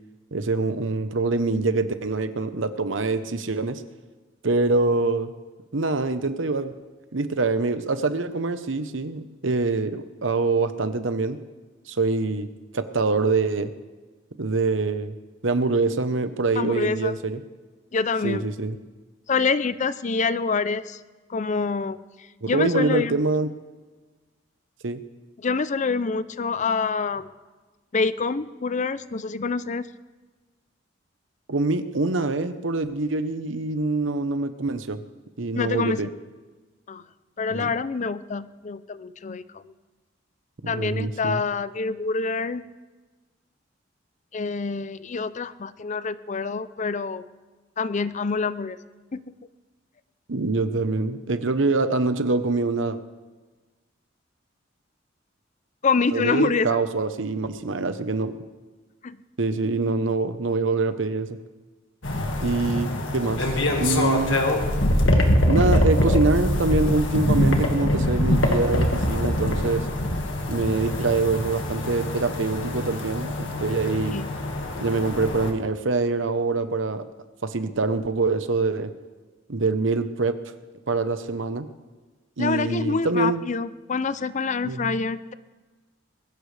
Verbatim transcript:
Ese es un, un problemilla que tengo ahí con la toma de decisiones. Pero nada, intento igual distraerme. Al salir a comer, sí, sí. Eh, hago bastante también. Soy captador de, de, de hamburguesas me- por ahí hoy en día, en Hamburguesas. serio. Yo Sí, sí, también. sí. ¿Sueles irte así a lugares como... Yo me Hoy suelo volviendo al ir, tema, sí. yo me suelo ir mucho a Bacon Burgers, no sé si conoces. Comí una vez por el Giveaway y no, no me convenció. Y No no te volví a convence. pedir. Ah, pero la verdad a No. mí me gusta, me gusta mucho Bacon. También Buenísimo. está Beer Burger eh, y otras más que no recuerdo, pero también amo la hamburguesa. Yo también. Eh, creo que a- anoche luego comí una ¿Comiste una de hamburguesa? caos o algo así, malísima era, así que no. Sí, sí, no, no, no voy a volver a pedir eso. ¿Y qué más? Ambience Y Hotel. nada, eh, cocinar también últimamente como que soy mi día de la oficina, entonces me distraigo, es bastante terapéutico también. Estoy ahí, Sí. ya me compré para mi air fryer ahora para facilitar un poco eso de, del meal prep para la semana. La verdad que es Y muy también, rápido. Cuando haces con la air ujú, fryer,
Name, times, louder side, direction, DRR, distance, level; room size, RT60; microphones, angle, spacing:
voice 1, 0.3-3.8 4.4-5.3 5.7-6.7 7.1-11.4 11.9-13.7 14.4-15.1 15.4-17.4 18.2-18.8 22.4-23.5 24.8-25.0 31.5-35.0 35.4-36.1 37.5-37.7 40.6-41.4 50.3-53.0 56.1-58.3 59.4-61.3 62.4-64.4 65.5-69.9 70.5-74.2 74.8-77.0 77.4-78.9 79.5-80.4 80.9-81.7 82.4-83.5 84.6-85.0, right 3 dB, 85° right, 10 dB, 1.0 m, -25 dB
voice 2, 16.6-17.1 17.9-18.4 19.3-21.0 21.3-22.0 22.4-23.2 25.4-27.3 27.9-29.9 35.5-36.1 36.9-37.0 37.4-39.6 40.7-42.7 44.3-47.2 47.8-48.8 49.1-49.3 55.8-56.7 59.0-59.2 74.1-74.3 82.4-85.3, left 4 dB, 40° left, 15 dB, 0.5 m, -26 dB
sound 1, 62.0-75.5, left 1 dB, 80° left, 1.9 m, -24 dB
21.5 x 16.0 x 3.4 m, 1.3 s
head